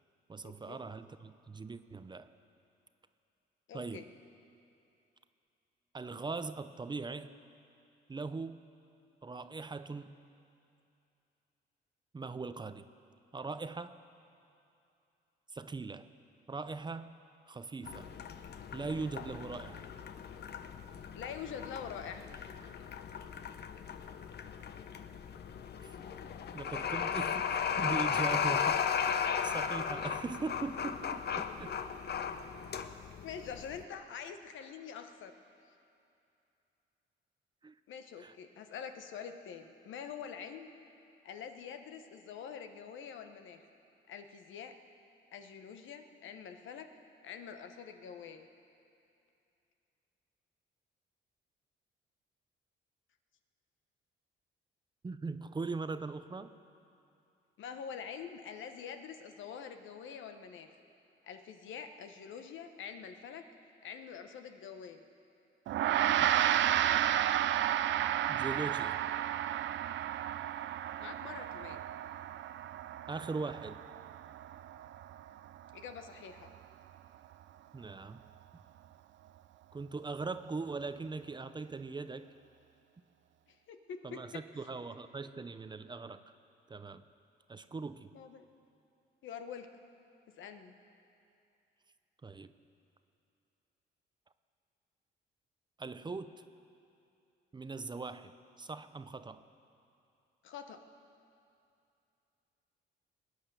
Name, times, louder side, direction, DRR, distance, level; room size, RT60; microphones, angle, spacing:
voice 1, 0.3-2.3 3.7-4.1 5.9-7.4 8.1-8.6 9.2-10.2 12.1-12.9 13.3-13.9 15.5-16.1 16.5-17.2 17.5-18.1 18.7-19.9 25.8-26.0 26.5-29.2 29.4-31.7 37.6-37.8 38.2-38.3 55.0-56.5 68.3-69.0 73.1-73.8 77.7-78.2 79.7-82.3 84.0-86.2 86.7-87.0 87.5-88.1 92.2-92.5 95.8-96.4 97.5-99.4, right 4 dB, 20° right, 11 dB, 0.6 m, -40 dB
voice 2, 3.7-4.1 21.1-22.3 31.9-32.0 33.2-35.4 37.9-40.7 41.2-43.6 44.1-44.8 45.3-46.9 47.2-48.4 57.6-60.7 61.3-63.4 63.8-65.0 71.0-71.8 75.7-76.5 83.7-84.4 88.1-88.6 89.2-89.7 90.4-90.7 100.4-100.8, left 7 dB, 75° left, 7 dB, 1.1 m, -45 dB
sound 1, 17.8-33.8, left 7 dB, 55° left, 0.9 m, -36 dB
Gong, 65.7-75.3, right 11 dB, 70° right, 0.5 m, -32 dB
21.5 x 9.5 x 6.8 m, 2.7 s
cardioid pair, 90°, 20 cm